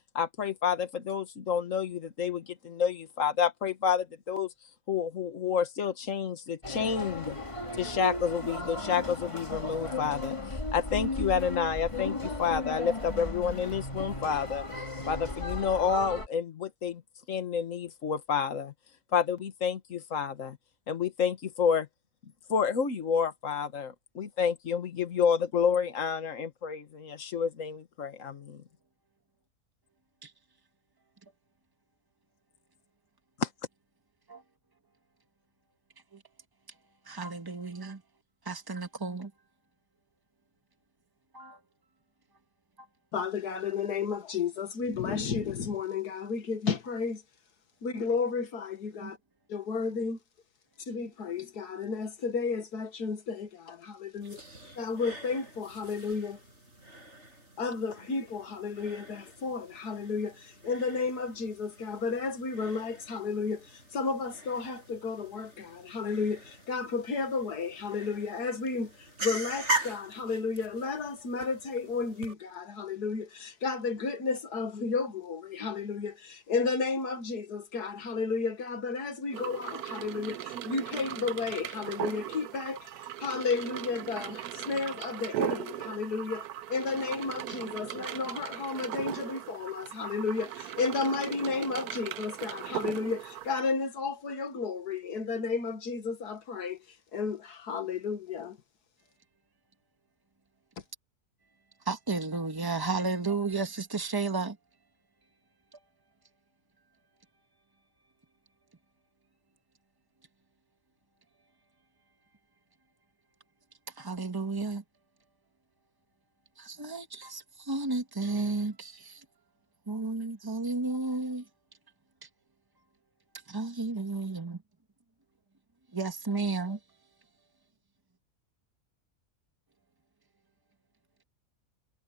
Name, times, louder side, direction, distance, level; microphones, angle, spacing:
voice 1, 0.2-4.5 4.9-7.4 7.8-17.0 17.3-18.7 19.1-20.6 20.9-21.9 22.5-28.6 33.4-33.5, left 7 dB, 55° left, 1.9 m, -29 dB
Barcelona undergroung artis, 6.6-16.3, left 2 dB, 20° left, 2.1 m, -35 dB
voice 2, 37.1-38.0 38.4-39.3 41.3-41.6 49.0-49.1 101.9-104.6 114.0-114.8 116.6-119.2 119.9-121.4 123.5-124.5 125.9-126.8, right 3 dB, 15° right, 1.5 m, -33 dB
voice 3, 43.1-47.2 47.8-49.2 49.5-50.2 50.9-54.4 54.8-56.4 57.6-82.9 83.2-96.8 97.1-98.6, left 4 dB, 85° left, 2.1 m, -32 dB
sound 1, 54.2-72.3, right 2 dB, 45° right, 6.7 m, -42 dB
sound 2, 79.3-93.6, right 12 dB, 75° right, 1.2 m, -38 dB
omnidirectional pair, 1.6 m